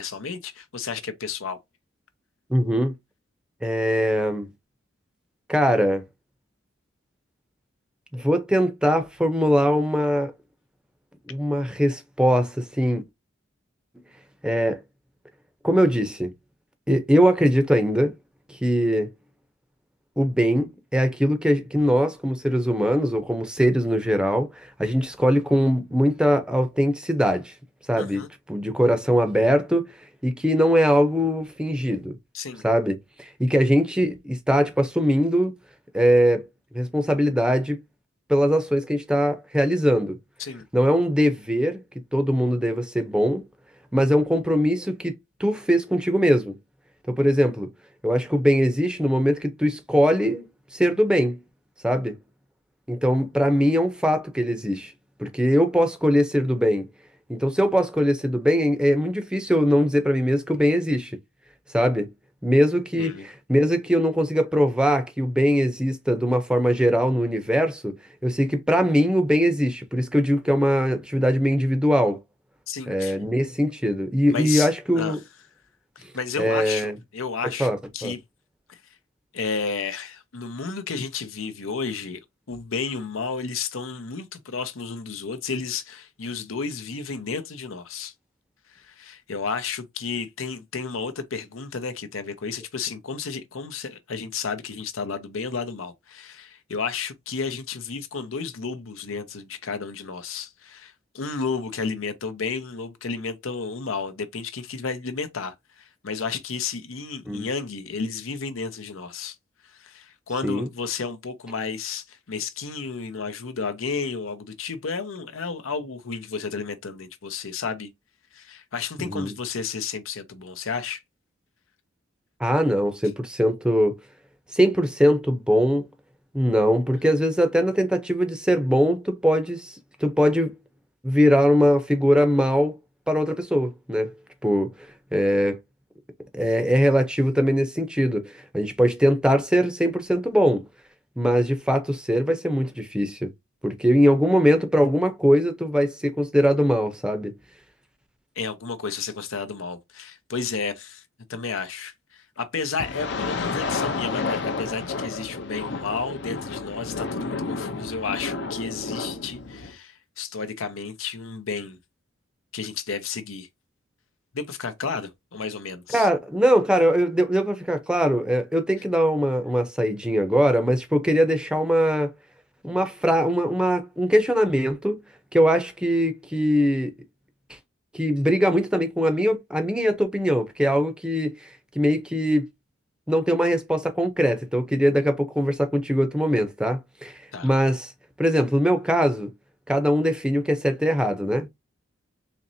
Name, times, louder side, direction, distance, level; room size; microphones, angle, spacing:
voice 1, 0.0-1.6 28.0-28.3 32.3-32.6 40.4-40.6 63.0-63.3 72.7-73.2 74.3-75.2 76.1-78.2 78.7-78.8 79.3-82.2 82.5-88.1 88.7-109.4 109.6-117.9 118.3-121.0 148.4-151.0 151.3-161.8 162.5-163.5 164.3-166.1 187.3-187.5, left 5 dB, 90° left, 0.7 m, -32 dB
voice 2, 2.5-2.9 3.6-4.5 5.5-6.0 8.1-10.3 11.3-13.0 14.4-14.8 15.6-16.3 16.9-18.1 18.6-19.1 20.2-24.5 24.8-27.5 27.9-29.9 30.2-32.2 32.6-35.5 35.9-36.5 36.7-37.8 38.3-40.2 40.7-41.8 42.1-43.4 43.9-46.5 47.1-47.7 48.0-50.5 50.7-51.4 51.8-52.2 52.9-54.9 55.2-56.9 57.3-61.1 61.7-62.1 62.4-67.9 68.2-72.2 72.9-75.2 76.4-76.9 77.6-78.1 107.3-107.5 110.4-110.7 119.1-119.3 122.4-124.0 124.5-125.8 126.3-130.5 131.0-132.8 133.1-134.1 134.4-134.7 135.1-135.6 136.3-140.6 141.2-143.3 143.6-147.3 165.9-172.1 172.6-175.0 175.3-176.9 177.9-181.5 181.8-182.5 183.1-187.9 188.2-189.3 189.7-191.5, equal, 5° right, 0.6 m, -21 dB
sound 1, 152.8-159.7, left 4 dB, 60° left, 0.6 m, -30 dB
4.2 x 3.1 x 2.6 m
head